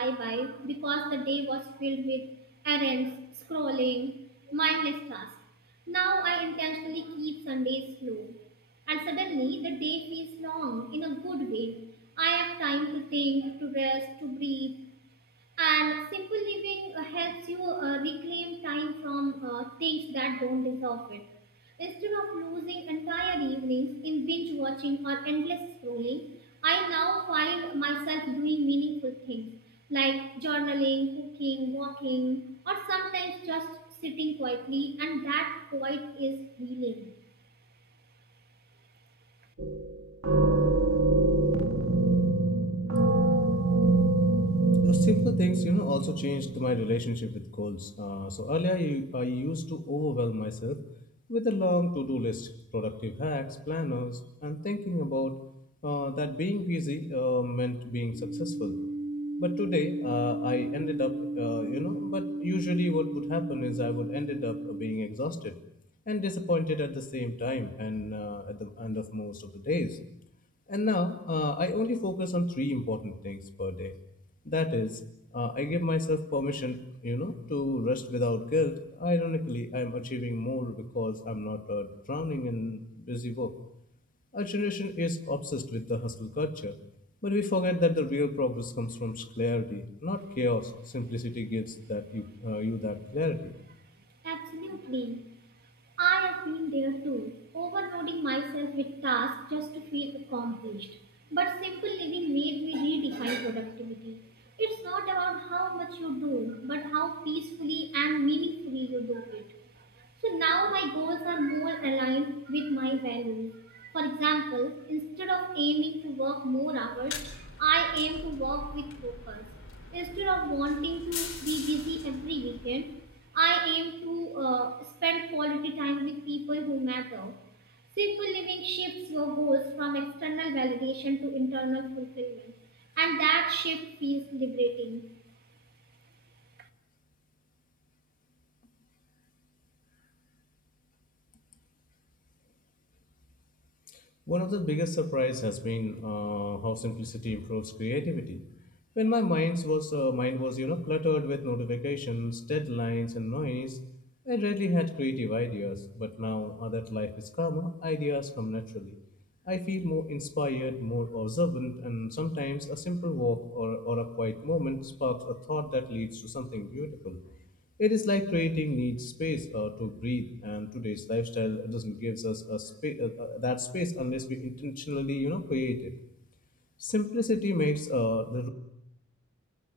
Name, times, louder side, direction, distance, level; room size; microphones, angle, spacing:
voice 1, 0.0-2.3 2.6-3.2 3.5-4.1 4.5-5.4 5.9-8.4 8.9-11.8 12.2-14.8 15.6-21.3 21.8-26.3 26.6-29.5 29.9-37.1 94.2-95.2 96.0-101.0 101.3-104.2 104.6-109.5 110.0-119.5 119.9-122.9 123.3-127.4 128.0-132.5 133.0-135.0, right 3 dB, 50° right, 2.2 m, -30 dB
sound 1, 39.6-40.0 40.2-47.0, right 2 dB, 70° right, 2.5 m, -25 dB
voice 2, 44.8-50.8 51.3-55.4 55.8-58.8 59.4-65.5 66.1-70.0 70.7-73.9 74.4-74.9 75.3-83.5 84.3-86.7 87.2-93.5 144.3-148.4 149.0-153.8 154.3-159.0 159.5-167.2 167.8-175.9 176.8-178.5, left 2 dB, 40° left, 2.2 m, -30 dB
sound 2, 58.1-64.8, right 2 dB, ahead, 6.8 m, -34 dB
sound 3, 116.9-123.3, left 5 dB, 65° left, 5.4 m, -42 dB
30.0 x 17.0 x 9.2 m
head